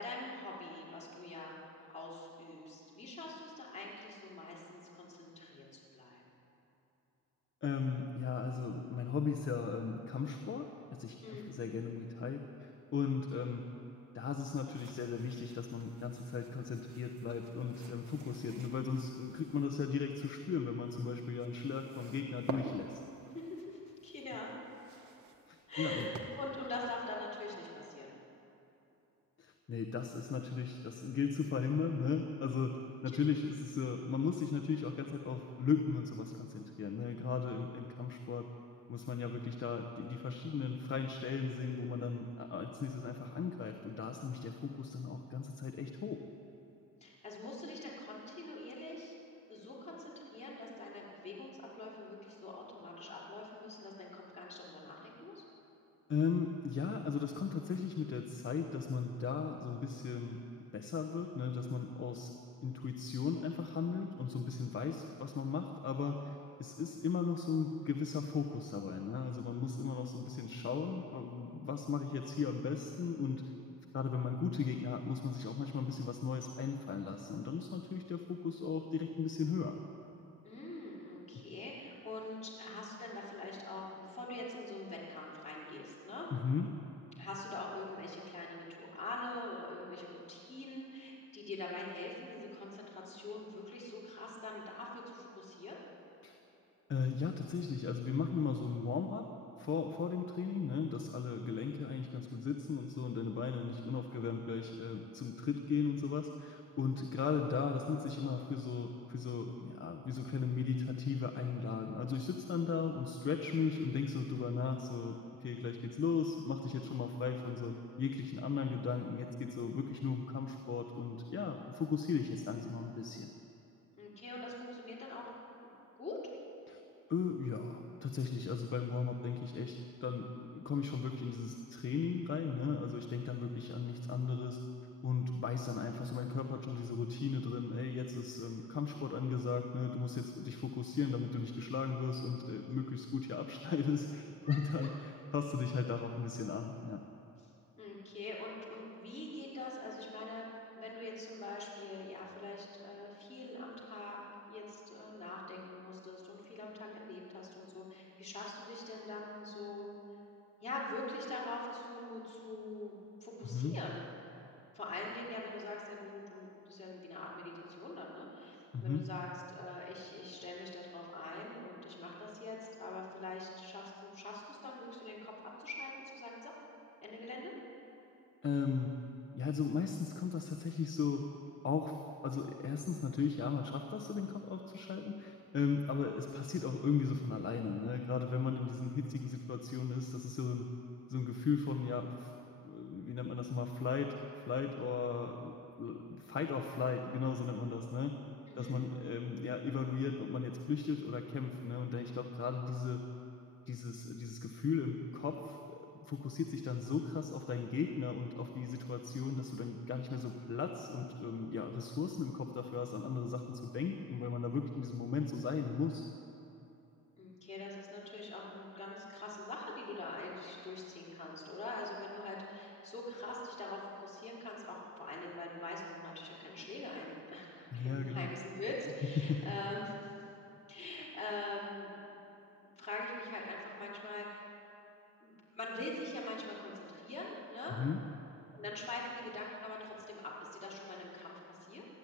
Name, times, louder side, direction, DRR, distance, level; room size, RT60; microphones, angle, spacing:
voice 1, 0.0-6.2 11.2-11.7 23.3-24.5 25.7-28.1 47.0-49.2 49.5-55.4 80.4-86.3 87.2-95.8 124.0-125.3 125.6-125.7 126.0-126.2 144.4-144.9 147.8-150.5 150.8-154.2 154.5-159.9 160.6-164.1 164.7-168.6 168.8-175.3 175.6-176.5 177.0-177.5 198.5-198.8 217.2-230.1 230.7-231.9 232.6-234.5 235.2-237.8 238.5-241.9, left 2 dB, 20° left, -6 dB, 5.3 m, -44 dB
voice 2, 7.6-13.6 14.1-23.0 25.5-26.1 29.4-38.4 38.9-46.2 56.1-60.4 60.7-62.3 62.6-73.5 73.9-79.8 86.3-86.7 96.2-96.3 96.9-99.2 99.6-123.3 126.7-126.8 127.1-130.3 130.5-134.6 135.0-147.0 163.5-163.7 168.7-169.0 178.4-179.0 179.3-181.2 181.6-190.7 191.1-192.3 192.6-198.1 198.5-203.0 203.7-216.1 227.7-228.3 229.2-229.5 237.8-238.0, left 6 dB, 35° left, 4 dB, 1.2 m, -37 dB
sound 1, 14.7-19.6 20.7-26.7, right 4 dB, 65° right, 2.2 m, -50 dB
29.5 x 12.5 x 9.8 m, 2.8 s
cardioid pair, 175°, 33 cm